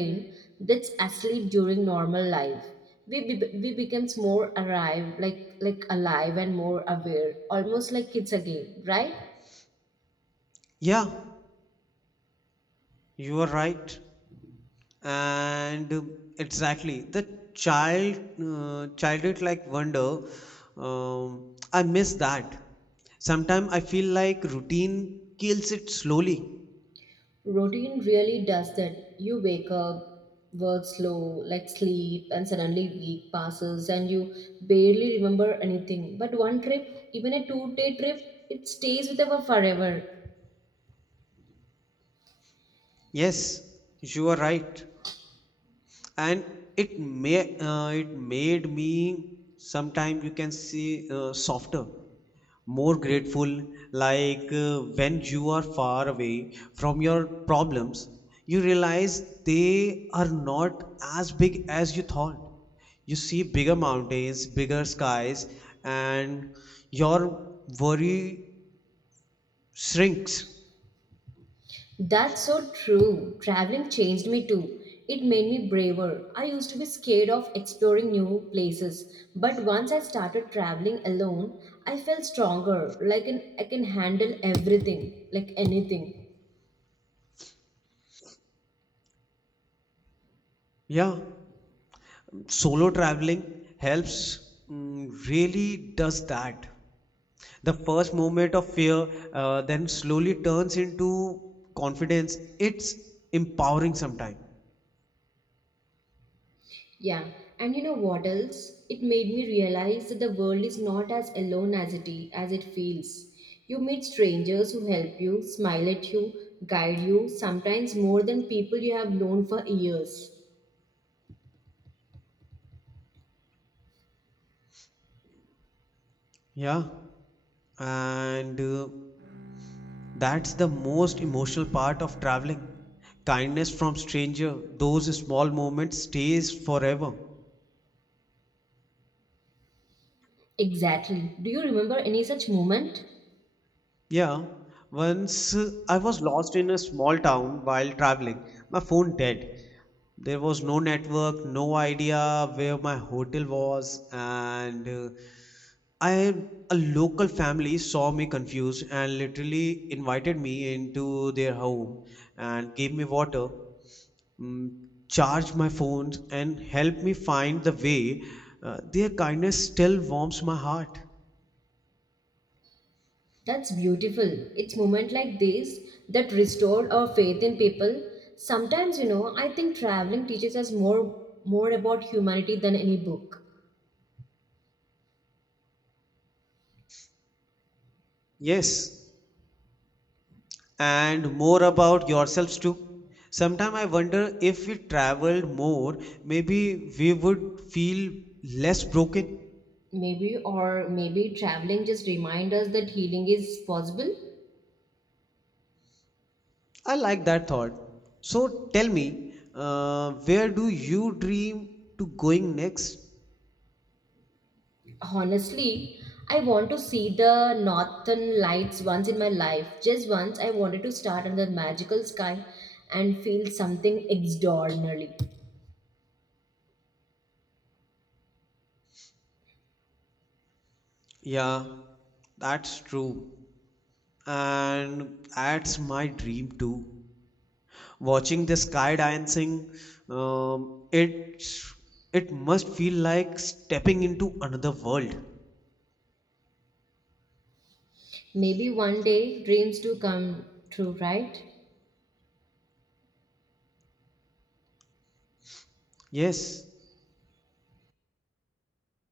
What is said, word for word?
that's asleep during normal life. We, be- we becomes more arrived like like alive and more aware, almost like kids again, right? Yeah, you are right. And um, exactly the child uh, childhood like wonder, um, I miss that. Sometimes I feel like routine kills it slowly. Routine really does that. You wake up, work slow, like sleep, and suddenly week passes and you barely remember anything. But one trip, even a two day trip, it stays with us forever. Yes, you are right. And it may uh, it made me sometime you can see uh, softer, more grateful, like uh, when you are far away from your problems, you realize they are not as big as you thought. You see bigger mountains, bigger skies, and your worry shrinks. That's so true. Traveling changed me too. It made me braver. I used to be scared of exploring new places, but once I started traveling alone, I felt stronger, like an, I can handle everything, like anything. Yeah, solo traveling helps, mm, really does that. The first moment of fear uh, then slowly turns into confidence. It's empowering sometimes. Yeah, and you know what else? It made me realize that the world is not as alone as it is, as it feels. You meet strangers who help you, smile at you, guide you, sometimes more than people you have known for years. Yeah, and uh, that's the most emotional part of traveling. Kindness from stranger, those small moments stays forever. Exactly. Do you remember any such moment? Yeah, once uh, I was lost in a small town while traveling. My phone dead. There was no network, no idea where my hotel was, and uh, I a local family saw me confused and literally invited me into their home and gave me water, mm, charged my phones, and helped me find the way. Uh, their kindness still warms my heart. That's beautiful. It's moments like this that restore our faith in people. Sometimes, you know, I think traveling teaches us more more about humanity than any book. Yes, and more about yourselves too. Sometimes I wonder if we traveled more, maybe we would feel less broken. Maybe or maybe traveling just remind us that healing is possible. I like that thought. So tell me, uh, where do you dream to going next? Honestly, I want to see the northern lights once in my life. Just once I wanted to start under the magical sky and feel something extraordinary. Yeah, that's true. And that's my dream too. Watching the sky dancing, um, it it must feel like stepping into another world. Maybe one day dreams do come true, right? Yes,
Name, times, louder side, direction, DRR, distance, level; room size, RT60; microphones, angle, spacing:
voice 1, 0.0-2.7 3.1-9.1 27.4-30.0 30.5-36.9 37.1-38.2 38.5-40.0 45.0-45.2 71.7-86.1 106.7-107.3 107.6-116.3 116.6-120.3 140.6-143.0 173.5-181.2 181.4-183.2 199.9-204.2 215.0-225.3 248.0-250.4 250.7-251.4, right 2 dB, 20° right, 9 dB, 0.8 m, -27 dB
voice 2, 10.8-11.2 13.2-14.0 15.0-17.3 17.5-21.4 21.7-22.5 23.2-26.4 43.1-43.6 44.0-44.7 46.2-46.5 46.8-49.2 49.6-51.9 52.7-58.0 58.5-62.4 63.1-67.4 67.7-68.4 69.8-70.4 87.4-87.5 88.3-88.4 90.9-91.2 92.3-93.5 93.8-94.4 94.7-96.6 97.4-101.4 101.8-102.9 103.3-104.3 126.6-126.9 127.8-128.9 130.1-132.6 133.3-137.1 144.1-144.5 144.9-148.4 148.7-149.4 150.2-155.1 156.0-162.0 162.4-163.5 164.4-164.7 165.1-170.9 188.4-188.9 190.8-192.8 193.3-197.5 197.7-198.2 198.4-199.3 206.8-207.7 208.2-209.2 209.5-211.7 212.0-212.9 231.2-231.7 232.4-233.2 234.3-236.8 237.7-241.1 241.4-241.7 242.1-245.2 255.5-255.6 256.1-256.6, equal, ahead, 10 dB, 1.3 m, -26 dB
Bowed string instrument, 129.2-133.6, right 2 dB, 60° right, 2.2 m, -44 dB
26.5 x 26.0 x 7.2 m, 1.0 s
head